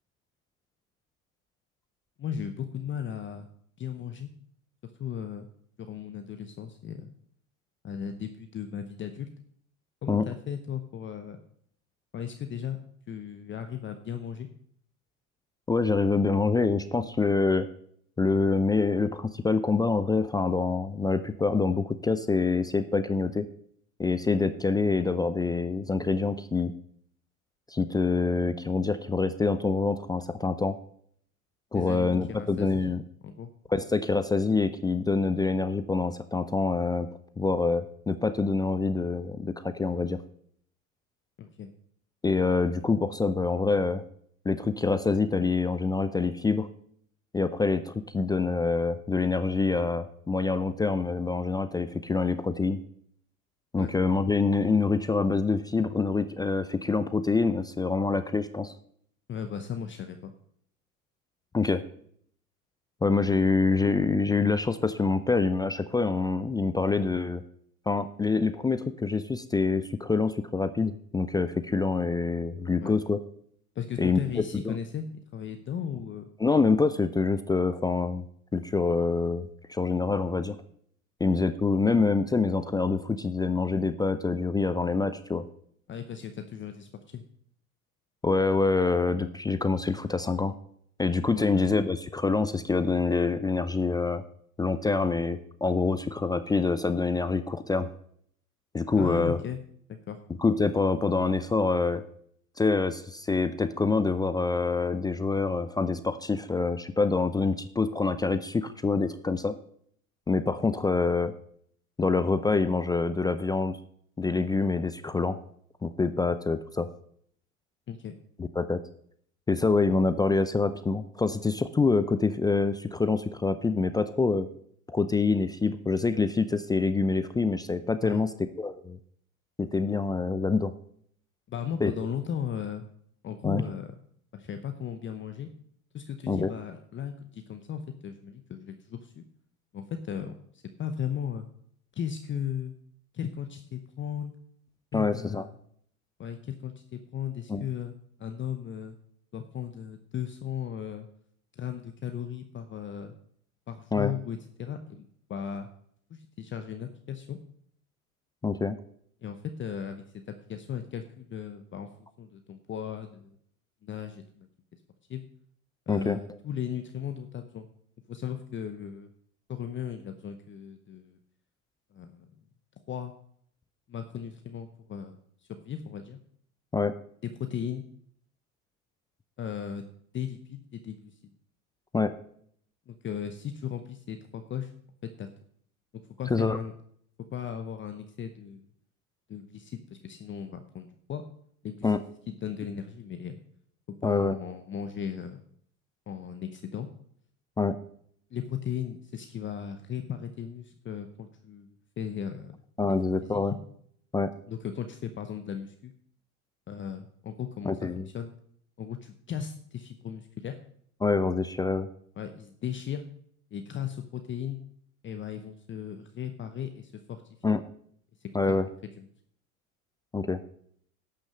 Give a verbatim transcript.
Moi, j'ai eu beaucoup de mal à bien manger, surtout euh, durant mon adolescence et euh, à la début de ma vie d'adulte. Comment t'as Hein. fait, toi, pour... euh, enfin, est-ce que déjà, tu arrives à bien manger? Ouais, j'arrive à bien manger et je pense le, le, mais le principal combat en vrai, enfin, dans, dans la plupart, dans beaucoup de cas, c'est essayer de pas grignoter et essayer d'être calé et d'avoir des ingrédients qui, qui te, qui vont dire qu'ils vont rester dans ton ventre un certain temps Des pour euh, aliments ne qui pas te donner, rassasient, en gros. ouais, c'est ça qui rassasie et qui donne de l'énergie pendant un certain temps euh, pour pouvoir euh, ne pas te donner envie de, de craquer, on va dire. Ok. Et euh, du coup, pour ça, bah, en vrai, euh, les trucs qui rassasient, t'as les, en général, t'as les fibres. Et après, les trucs qui te donnent euh, de l'énergie à moyen long terme, euh, bah, en général, t'as les féculents et les protéines. Ouais. Donc, euh, manger une, une nourriture à base de fibres, nourrit- euh, féculents, protéines, c'est vraiment la clé, je pense. Ouais, bah ça, moi, je savais pas. Ok. Ouais, moi, j'ai eu, j'ai eu, j'ai eu de la chance parce que mon père, il, m'a- à chaque fois, on- il me parlait de... Enfin, les, les premiers trucs que j'ai su, c'était sucre lent, sucre rapide. Donc, euh, féculents et Ouais. glucose, quoi. Parce que Et ton il me père, il disait tout le s'y temps. connaissait? Il travaillait dedans ou... euh, Non, même pas, c'était juste, euh, enfin, culture, euh, culture générale, on va dire. Il me disait tout, même, euh, tu sais, mes entraîneurs de foot, ils disaient de manger des pâtes, euh, du riz avant les matchs, tu vois. Ah oui, parce que t'as toujours été sportif. Ouais, ouais, euh, depuis j'ai commencé le foot à cinq ans. Et du coup, tu sais, il me disait, bah, sucre lent, c'est ce qui va te donner l'é- l'énergie, euh, long terme, et en gros, sucre rapide, ça te donne l'énergie court terme. Du coup, Ah, euh, ok. D'accord. du coup, tu sais, pendant, pendant un effort, euh, tu sais, euh, c'est c'est peut-être commun de voir, euh, des joueurs, euh, enfin, des sportifs, euh, je sais pas, dans, dans une petite pause, prendre un carré de sucre, tu vois, des trucs comme ça. Mais par contre, euh, dans leur repas, ils mangent euh, de la viande, des légumes et des sucres lents. Donc des pâtes, euh, tout ça, Ok. des patates. Et ça, ouais, il m'en a parlé assez rapidement. Enfin, c'était surtout euh, côté euh, sucre lent, sucre rapide, mais pas trop euh, protéines et fibres. Je sais que les fibres, ça, c'était les légumes et les fruits, mais je savais pas Ouais. tellement c'était quoi euh, qui était bien euh, là-dedans. Bah moi, Et pendant toi? longtemps, euh, en gros, Ouais, euh, bah, je savais pas comment bien manger. Tout ce que tu dis, ok. bah là, dit comme ça, en fait, euh, je me dis que je l'ai toujours su. Mais en fait, euh, c'est pas vraiment euh, qu'est-ce que, quelle quantité prendre, quelle, Ouais, c'est euh, ça. ouais, quelle quantité prendre. Est-ce que Mm. euh, un homme euh, doit prendre euh, deux cents euh, grammes de calories par, euh, par Ouais, jour, ou et cetera. Et bah, du coup, j'ai téléchargé une application. ok. Et en fait, euh, avec cette application, elle te calcule euh, bah, en fonction de ton poids, de ton âge et ton activité sportive, euh, Ok. tous les nutriments dont tu as besoin. Il faut savoir que le corps humain, il a besoin que de euh, trois macronutriments pour euh, survivre, on va dire. Ouais, Des protéines, euh, des lipides et des glucides. ouais, Donc, euh, si tu remplis ces trois coches, en fait, tu as tout. Donc, faut pas c'est faire ça. un, faut pas avoir un excès de, de glucides parce que sinon, on va prendre du poids. Les glucides, c'est ce Mm. qui te donne de l'énergie, mais faut pas Ouais, ouais, en manger euh, en excédent. ouais. Les protéines, c'est ce qui va réparer tes muscles quand tu fais euh, un Ah, effort des physique. efforts, ouais. Ouais, Donc, euh, quand tu fais par exemple de la muscu, euh, en gros, comment ça ok. fonctionne? En gros, tu casses tes fibres musculaires, Ouais, ils vont se déchirer, ouais. ouais, ils se déchirent et grâce aux protéines, eh ben, ils vont se réparer et se fortifier. Mm. Et c'est comme Ouais, ça que ouais, tu crées du muscle. ok.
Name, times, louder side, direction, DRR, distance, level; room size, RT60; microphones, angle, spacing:
voice 1, 2.2-3.5 3.8-4.3 4.8-5.5 5.8-7.1 7.8-9.3 10.0-11.4 12.1-12.8 13.1-14.5 31.7-32.8 33.2-33.5 41.4-41.7 53.8-53.9 59.3-60.3 72.8-73.0 73.8-75.1 75.3-76.3 85.9-87.2 91.3-91.5 99.0-99.6 99.9-100.2 117.9-118.1 128.0-128.3 131.5-132.8 133.2-133.9 134.3-135.5 135.9-139.2 139.7-141.5 141.9-142.7 143.1-144.3 144.9-145.5 146.2-147.9 148.2-149.0 149.3-151.1 151.5-153.1 153.7-155.7 156.1-157.4 159.2-160.2 160.5-161.9 162.2-163.4 163.8-164.5 165.1-165.2 165.9-167.7 168.1-169.1 169.5-171.2 171.9-172.4 172.9-173.1 173.9-175.2 175.6-176.2 177.3-177.8 179.4-179.9 180.1-181.2 182.9-184.7 185.2-185.3 186.2-186.7 187.3-188.7 189.3-191.2 191.6-191.9 192.3-193.4 194.0-195.4 196.1-196.9 198.3-203.0 203.2-203.4 204.5-205.9 206.7-208.3 208.8-210.6 212.2-213.0 213.5-214.6 215.0-217.2 218.2-218.6 219.0-219.1, left 8 dB, 25° left, 8 dB, 0.8 m, -36 dB
voice 2, 15.7-17.7 18.2-23.5 24.0-26.7 27.7-30.8 31.7-33.0 33.7-37.1 37.4-40.2 42.2-44.0 44.5-46.7 47.3-52.8 53.7-58.7 61.5-61.8 63.0-67.4 67.9-73.2 74.0-74.2 74.5-74.8 76.4-78.3 78.5-80.5 81.2-85.4 88.2-90.5 91.0-94.2 94.6-97.9 98.7-99.4 100.4-102.0 102.6-109.5 110.3-111.3 112.0-113.8 114.2-115.4 115.8-116.9 118.4-118.8 119.5-124.5 124.9-129.0 129.6-130.7 131.8-131.9 133.4-133.6 136.3-136.5 144.9-145.4 147.5-147.6 153.9-154.1 158.4-158.8 165.9-166.2 176.7-176.9 181.9-182.1 186.3-186.6 191.8-192.0 194.0-194.4 197.6-197.8 202.8-203.5 204.1-204.3 207.6-208.1 211.0-211.9 217.4-217.6 218.3-218.7 220.1-220.4, left 4 dB, 10° left, 11 dB, 0.4 m, -26 dB
11.5 x 6.4 x 6.4 m, 0.65 s
hypercardioid pair, 85°, 43 cm